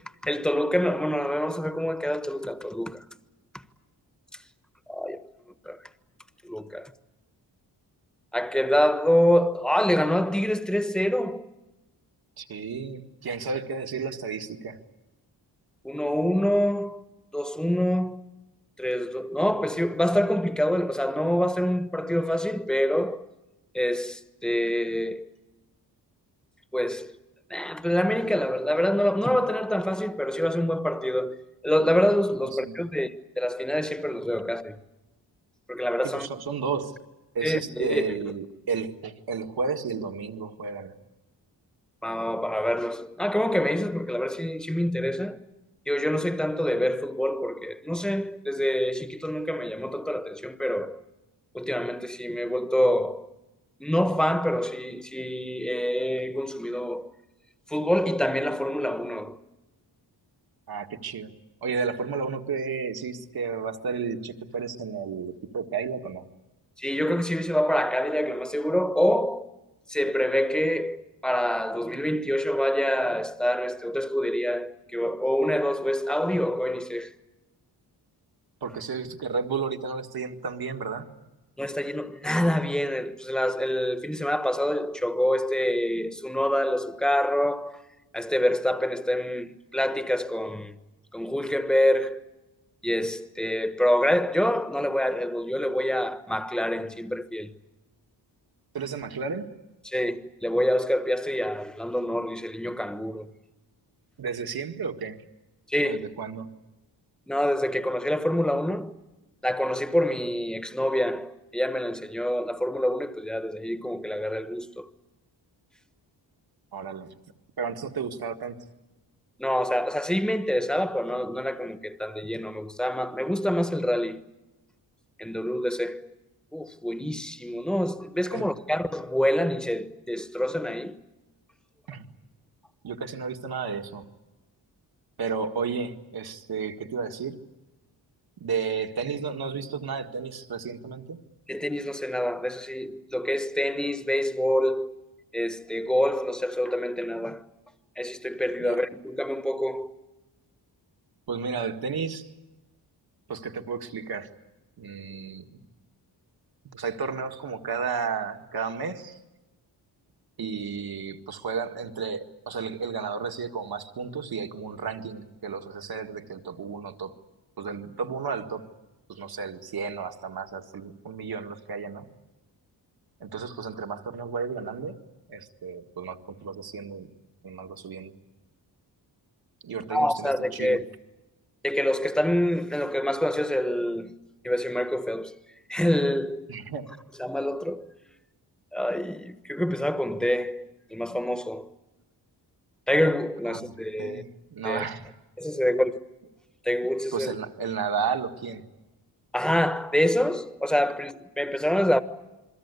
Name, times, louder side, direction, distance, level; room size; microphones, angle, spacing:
voice 1, 0.2-3.0 4.9-5.2 5.5-5.8 6.4-6.9 8.3-11.5 15.8-17.0 17.3-18.2 18.8-23.3 23.7-25.3 26.7-27.1 27.5-31.4 31.6-34.8 35.7-36.3 37.4-38.2 42.0-45.4 45.9-51.0 51.5-53.3 53.8-57.1 57.7-59.4 66.8-69.5 69.9-77.1 81.6-87.8 88.1-90.8 91.1-92.2 92.8-97.5 99.8-103.3 105.7-106.1 107.3-109.0 109.4-114.9 119.4-124.2 125.2-126.0 126.5-131.0 141.5-144.9 145.3-147.4 148.0-149.9 179.9-180.8 181.6-184.1 184.4-185.3 185.7-186.5 187.2-187.9 188.7-191.7 192.9-194.2 194.6-194.8 195.4-196.0 196.6-197.3 199.3-202.0, equal, ahead, 1.2 m, -26 dB
voice 2, 12.4-14.8 32.6-32.7 36.2-37.0 37.3-40.9 60.7-61.3 61.6-66.2 78.6-81.1 98.7-99.5 104.2-105.2 105.8-106.5 116.7-117.1 117.6-118.6 128.3-128.4 131.9-132.1 132.8-134.1 135.2-137.4 138.4-141.2 148.6-148.8 151.3-152.3 153.3-154.3 154.8-155.5 156.7-159.2 160.4-167.1 167.6-168.6 169.1-172.1 173.2-175.0 175.3-177.1 177.4-178.1 179.6-180.8 186.5-186.9 193.5-195.1 197.1-198.6, right 5 dB, 60° right, 1.9 m, -32 dB
28.5 x 22.5 x 8.3 m
wide cardioid pair, 135°, 42 cm